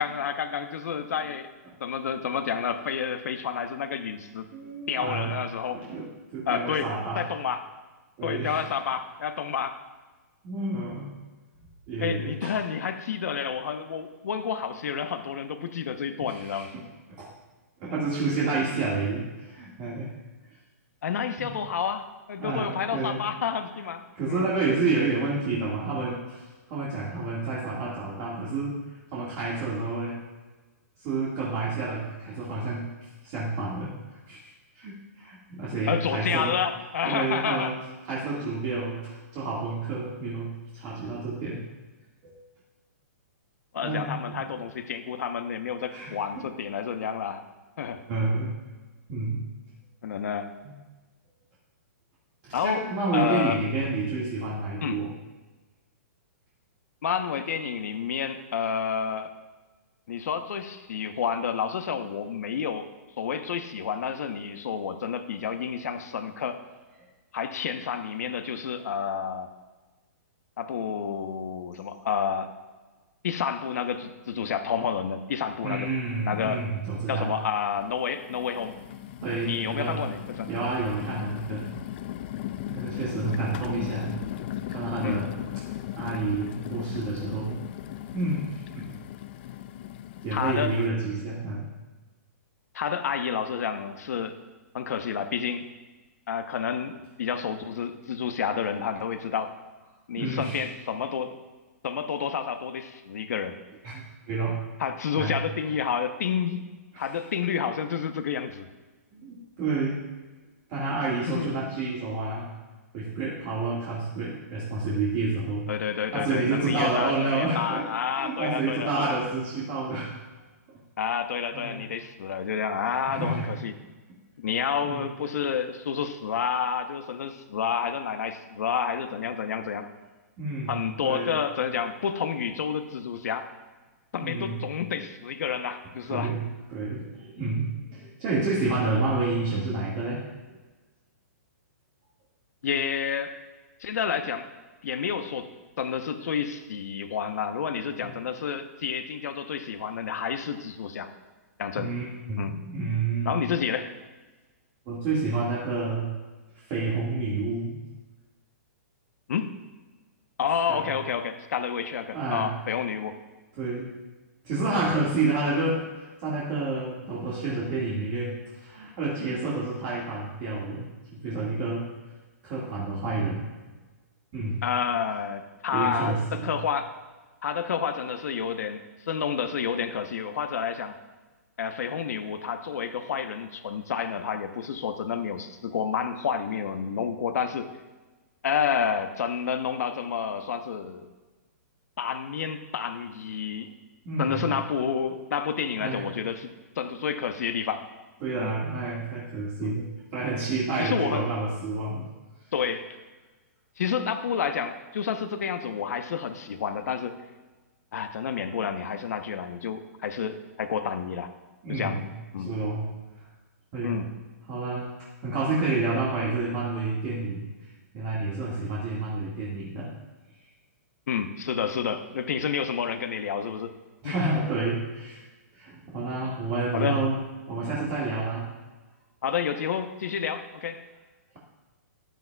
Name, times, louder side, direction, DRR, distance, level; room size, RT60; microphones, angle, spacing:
voice 1, 0.0-1.5 1.8-4.5 4.9-5.8 6.5-6.9 7.1-7.6 8.2-9.8 12.0-16.7 21.0-24.5 35.9-37.7 43.7-47.4 47.8-48.0 50.0-50.5 52.5-52.8 53.1-53.6 54.8-55.0 57.0-59.3 60.1-62.9 63.2-66.6 67.3-69.5 70.6-72.5 73.2-75.9 76.2-76.6 77.1-78.8 79.4-80.5 85.0-85.3 90.3-90.7 92.7-94.4 94.7-95.7 96.3-99.5 100.1-101.4 101.8-103.6 104.8-106.7 107.0-108.7 111.3-111.5 115.7-119.2 121.0-123.7 124.4-129.9 130.7-133.5 134.1-136.3 142.6-143.4 143.8-144.5 144.8-145.5 145.8-151.1 151.6-151.9 152.4-152.6 153.2-154.0 159.3-159.5 160.4-163.2 174.6-176.9 177.4-180.9 181.6-187.7 188.4-191.1 192.0-193.7 194.2-197.9 198.4-198.5 199.6-199.7 200.8-201.3 202.5-202.9 203.8-207.1 207.9-211.3 211.7-212.0 212.3-212.5 213.8-214.1 221.1-223.7 224.0-224.1 226.7-227.0 229.2-230.8, left 7 dB, 70° left, 9 dB, 0.9 m, -29 dB
voice 2, 4.5-5.4 5.7-7.3 8.2-8.7 10.4-11.1 11.9-12.5 16.1-16.8 17.2-17.3 17.8-20.1 21.4-21.5 22.4-23.2 24.2-28.8 29.1-30.2 31.0-36.6 37.0-37.7 38.0-41.6 42.2-42.3 43.8-44.5 45.9-46.5 48.1-48.5 49.1-49.4 50.6-50.7 52.4-55.1 75.6-77.3 79.2-80.0 80.5-81.7 82.7-84.1 84.7-85.3 85.9-87.6 88.1-88.9 90.2-91.7 100.2-100.7 103.8-104.5 105.1-105.4 106.9-107.1 109.1-110.0 110.7-112.5 112.9-115.7 116.1-117.9 118.1-120.1 121.5-121.8 123.1-123.5 124.1-124.2 124.8-125.1 130.4-131.4 134.2-134.6 136.0-136.4 136.7-140.2 140.5-140.6 148.0-148.2 151.8-153.3 154.9-156.1 156.5-157.8 160.7-160.9 162.1-162.5 163.6-163.9 164.4-171.8 172.4-173.5 174.3-174.6 175.7-176.5 194.1-194.5 195.8-196.1 198.2-202.1 211.6-212.1 212.4-212.9 213.7-214.0 214.5-214.9 215.2-217.5 217.9-219.9 224.0-225.2 225.5-227.2 227.5-228.5, right 3 dB, 35° right, -7 dB, 1.9 m, -29 dB
sound 1, 75.9-76.0 76.4-77.1 77.7-90.9, left 12 dB, 40° left, 0.4 m, -37 dB
13.5 x 10.5 x 2.3 m, 1.2 s
hypercardioid pair, 150°, 9 cm